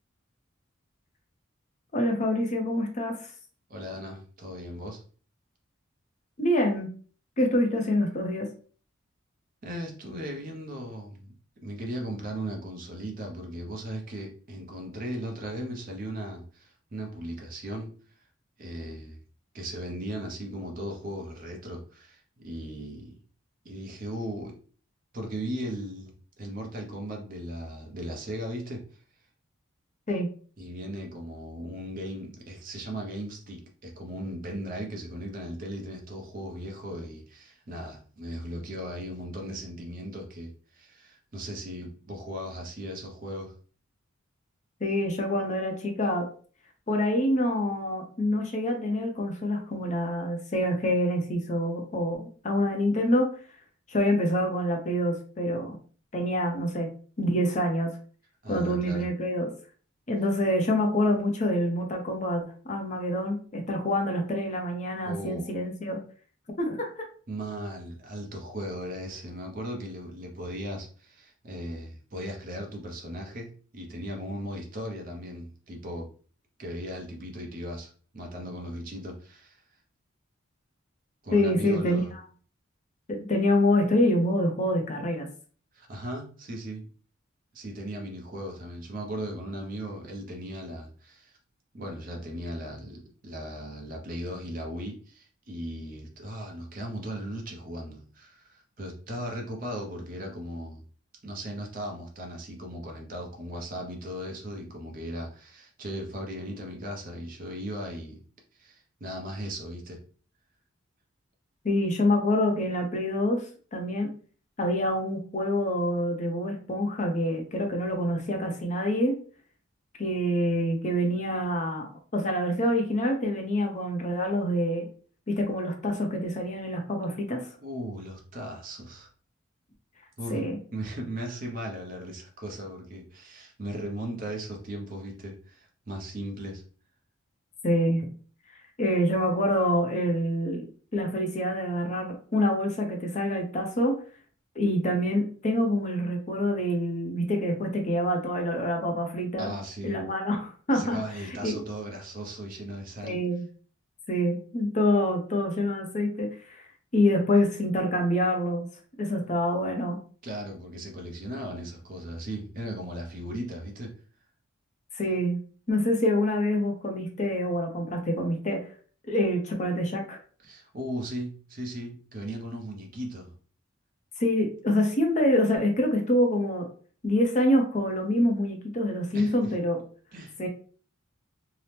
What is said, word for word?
Hola Fabricio, ¿cómo estás? Hola Dana, ¿todo bien vos? Bien. ¿Qué estuviste haciendo estos días? Eh, estuve viendo, me quería comprar una consolita porque vos sabés que encontré la otra vez, me salió una, una publicación eh, que se vendían así como todos juegos retro y, y dije, uh, porque vi el, el Mortal Kombat de la, de la Sega, ¿viste? Sí. Y viene como un game, es- se llama Game Stick, es como un pendrive que se conecta en el tele y tenés todos juegos viejos y nada, me desbloqueó ahí un montón de sentimientos que no sé si vos jugabas así a esos juegos. Sí, yo cuando era chica, por ahí no, no llegué a tener consolas como la Sega Genesis o, o alguna de Nintendo. Yo había empezado con la Play dos, pero tenía, no sé, diez años cuando Ah, tuve mi claro. primer Play dos. Entonces yo me acuerdo mucho del Mortal Kombat Armageddon, estar jugando a las tres de la mañana así en Oh, silencio. mal, alto juego era ese. Me acuerdo que le, le podías, eh, podías crear tu personaje y tenía como un modo historia también, tipo que veías al tipito y te ibas matando con los bichitos. Con un Sí, sí, amigo tenía, lo... tenía un modo de historia y un modo de juego de carreras. Ajá, sí, sí. Sí, tenía minijuegos también. Yo me acuerdo que con un amigo él tenía la, bueno, ya tenía la, la, la Play dos y la Wii y ah, nos quedamos toda la noche jugando. Pero estaba recopado porque era como, no sé, no estábamos tan así como conectados con WhatsApp y todo eso y como que era, che, Fabri, venite a mi casa y yo iba y nada más eso, ¿viste? Sí, yo me acuerdo que en la Play dos también había un juego de Bob Esponja que creo que no lo conocía casi nadie, que, que venía, o sea, la versión original te venía con regalos de, viste, como los tazos que te salían en las papas fritas. Uh, los tazos. Uh, Sí, me, me hace mal hablar de esas cosas porque me remonta a esos tiempos, ¿viste? Más simples. sí. Eh, yo me acuerdo el, la felicidad de agarrar una bolsa que te salga el tazo. Y también tengo como el recuerdo del, viste que después te quedaba todo el olor a papa Ah, frita en sí, la uh, mano. sacabas el tazo Y- todo grasoso y lleno de sal. Sí, sí, todo, todo lleno de aceite. Y después intercambiarlos, eso estaba bueno. Claro, porque se coleccionaban esas cosas así. Era como las figuritas, ¿viste? Sí, no sé si alguna vez vos comiste, o bueno, compraste, comiste el chocolate Jack. Uh, sí, sí, sí, que venía con unos muñequitos. Sí, o sea, siempre, o sea, eh, creo que estuvo como diez años con los mismos muñequitos de los Simpsons, pero sí.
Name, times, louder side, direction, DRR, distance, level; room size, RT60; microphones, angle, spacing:
voice 1, 1.9-3.2 6.4-6.9 7.4-8.5 30.1-30.3 44.8-46.3 46.9-53.3 53.9-55.8 56.1-56.9 57.2-57.9 58.5-59.5 60.1-66.0 66.6-67.0 81.3-82.0 83.1-85.3 111.6-113.4 113.7-114.1 114.6-119.2 120.0-121.9 122.1-124.8 125.3-127.4 130.3-130.6 137.6-138.0 138.8-140.7 140.9-144.0 144.6-149.5 149.8-151.0 151.4-151.6 153.0-153.5 154.1-156.7 156.9-158.7 159.0-160.0 164.9-165.4 165.7-168.6 169.1-170.2 174.2-176.7 177.0-179.8 180.4-180.5, left 1 dB, 35° left, 3 dB, 0.6 m, -26 dB
voice 2, 3.7-5.0 9.6-11.3 11.6-17.9 18.6-19.2 19.5-23.2 23.6-24.5 25.1-28.8 30.6-43.5 58.4-59.1 65.0-65.5 67.3-76.1 76.6-79.6 81.2-82.1 85.7-86.9 87.5-91.4 91.7-100.8 101.2-108.2 108.5-110.0 127.6-129.1 130.2-136.6 149.4-150.0 150.7-153.2 160.2-163.9 170.4-173.3 179.1-179.5 180.1-180.4, equal, 40° right, 1 dB, 0.6 m, -37 dB
2.8 x 2.0 x 3.2 m, 0.42 s
head